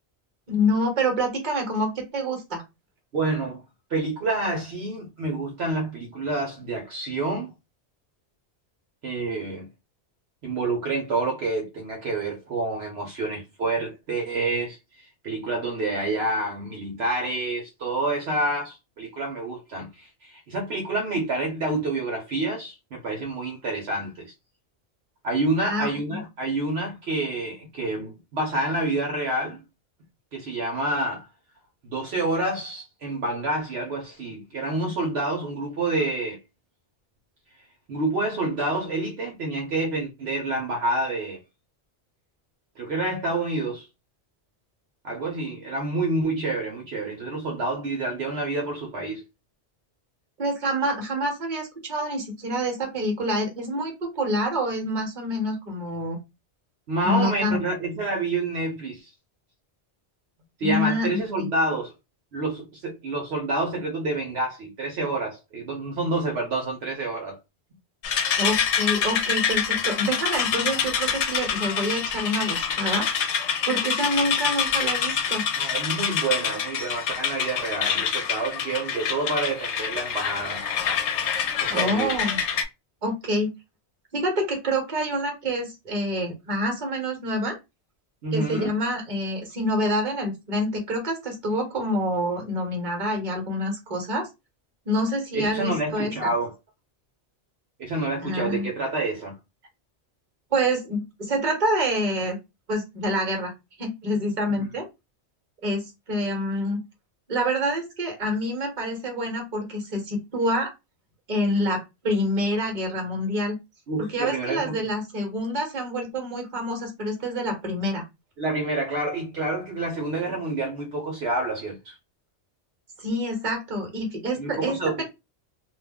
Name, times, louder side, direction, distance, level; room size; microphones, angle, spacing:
voice 1, 0.5-2.6 25.6-26.2 50.4-56.2 57.0-57.6 60.6-61.1 61.4-61.5 68.4-73.1 73.7-75.4 81.7-82.4 83.0-83.5 84.1-87.6 88.3-94.3 94.8-96.3 98.2-98.7 100.5-102.4 102.7-103.5 103.8-104.9 105.6-105.8 106.1-106.8 107.3-110.7 111.3-113.5 114.0-118.0 123.0-125.0, equal, 45° right, 1.2 m, -27 dB
voice 2, 3.1-3.6 3.9-7.5 9.0-9.7 10.4-24.3 25.2-29.6 30.3-31.3 31.8-36.4 37.9-41.4 42.8-43.9 45.0-49.2 56.9-59.1 60.6-61.9 62.3-67.4 75.6-80.6 81.6-82.1 88.2-88.7 95.3-96.5 97.8-99.4 104.6-104.7 113.9-114.8 118.4-122.0 124.4-125.0, right 2 dB, 70° right, 1.0 m, -28 dB
sound 1, 68.0-82.6, left 7 dB, 90° left, 0.9 m, -26 dB
2.6 x 2.1 x 3.5 m
omnidirectional pair, 1.1 m